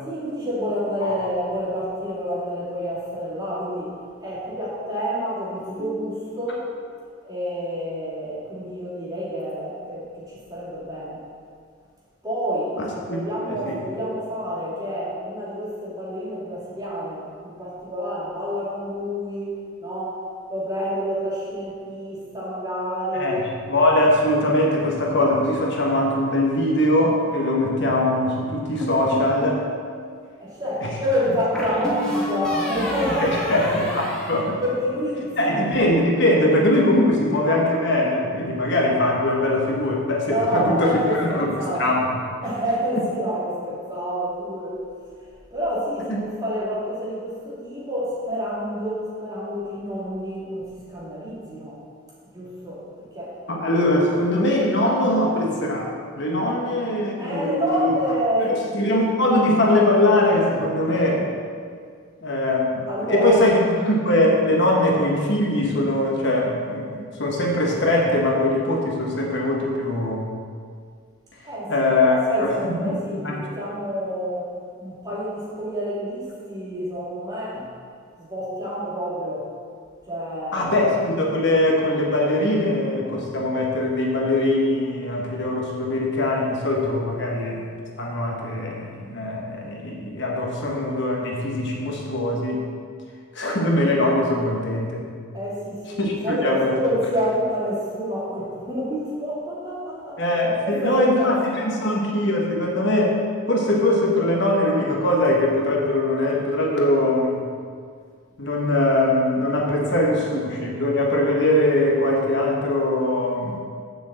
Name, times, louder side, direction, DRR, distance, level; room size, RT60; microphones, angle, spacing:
voice 1, 0.0-3.9 4.2-6.7 7.2-11.2 12.2-23.3 30.4-34.0 34.3-35.7 40.3-41.9 42.4-44.8 45.5-51.8 52.2-53.4 57.2-58.6 62.9-63.4 71.4-74.5 74.8-77.7 78.2-79.5 80.1-80.7 95.3-101.9, equal, 20° right, -8 dB, 2.9 m, -28 dB
voice 2, 12.8-13.2 13.5-13.8 23.1-23.4 23.7-29.7 30.8-30.9 33.2-34.6 35.4-41.5 41.8-42.1 46.1-46.2 53.5-57.9 58.4-61.3 62.2-62.8 63.1-70.3 71.7-73.4 80.5-87.7 88.0-92.6 93.3-95.0 96.0-96.7 100.2-103.2 103.5-107.4 108.4-113.6, left 1 dB, 55° left, -1 dB, 1.3 m, -21 dB
sound 1, 28.8-29.6 31.5-35.2, equal, 5° left, 1.7 m, -29 dB
7.3 x 6.8 x 7.6 m, 2.1 s
head